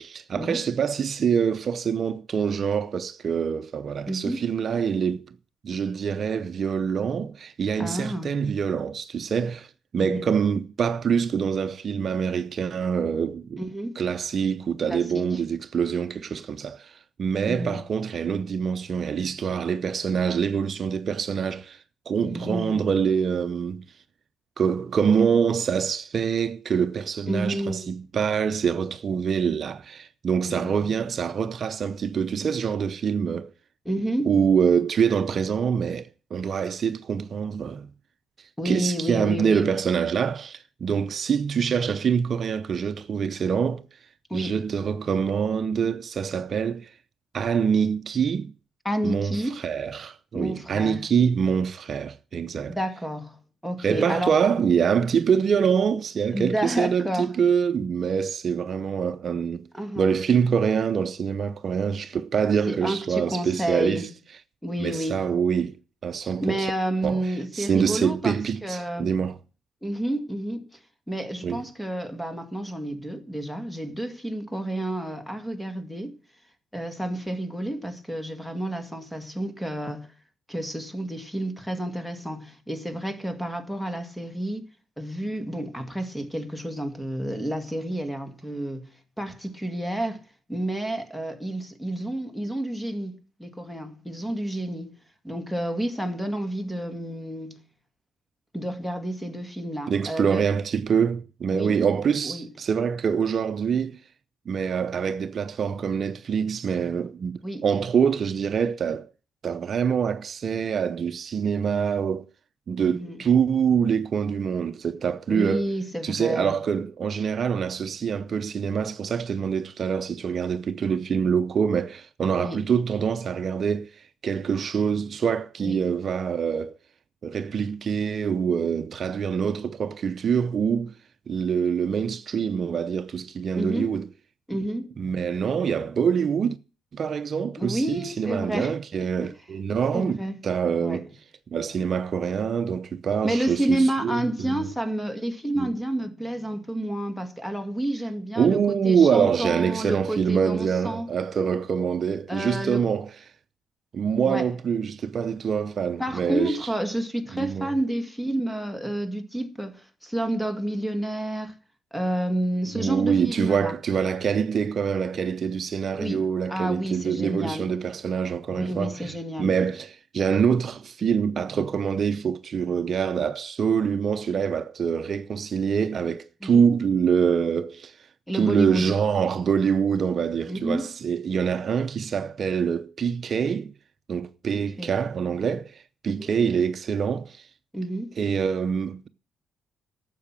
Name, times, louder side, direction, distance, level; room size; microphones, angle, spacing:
voice 1, 0.0-5.3 5.6-9.7 9.9-13.6 14.0-23.8 24.6-33.5 34.2-37.9 38.6-43.8 44.3-46.9 47.3-48.5 49.0-52.8 53.8-59.7 60.0-64.1 64.8-65.8 66.0-66.7 67.0-67.2 67.5-69.4 71.4-71.6 99.9-104.0 104.5-109.1 109.4-112.3 112.7-115.7 116.0-126.8 127.2-130.9 131.3-134.1 135.0-136.6 136.9-141.1 141.5-144.7 145.6-145.7 148.4-153.1 153.9-156.6 157.3-157.7 162.7-178.0 178.3-183.7 184.1-187.5 188.2-189.1, right 7 dB, 50° right, 0.7 m, -25 dB
voice 2, 4.1-4.4 7.8-8.4 10.0-10.3 13.6-14.0 14.9-15.4 17.4-17.8 22.2-22.9 27.3-27.9 30.5-31.0 33.9-34.3 38.6-39.7 44.3-44.6 48.8-49.6 50.3-51.0 52.7-54.4 56.3-57.3 59.7-60.1 62.7-64.1 64.6-65.3 66.2-68.4 68.6-69.2 69.8-70.7 71.1-76.2 76.7-80.1 80.5-84.7 85.0-88.9 89.2-90.2 90.5-95.0 95.2-97.6 98.5-100.5 101.5-101.8 102.2-102.5 107.4-107.6 112.8-113.2 115.3-116.6 122.3-122.6 125.6-125.8 133.6-133.9 134.5-134.9 137.6-138.8 139.2-139.3 139.9-140.4 140.8-141.0 143.2-151.1 152.3-152.9 154.3-154.5 156.0-161.6 161.9-163.7 165.9-167.8 168.5-169.6 176.4-176.7 178.3-179.0 180.5-180.9 184.8-185.0 186.2-186.3 187.7-188.2, right 1 dB, 5° left, 2.1 m, -30 dB
12.0 x 7.6 x 7.5 m
cardioid pair, 90°, 0 cm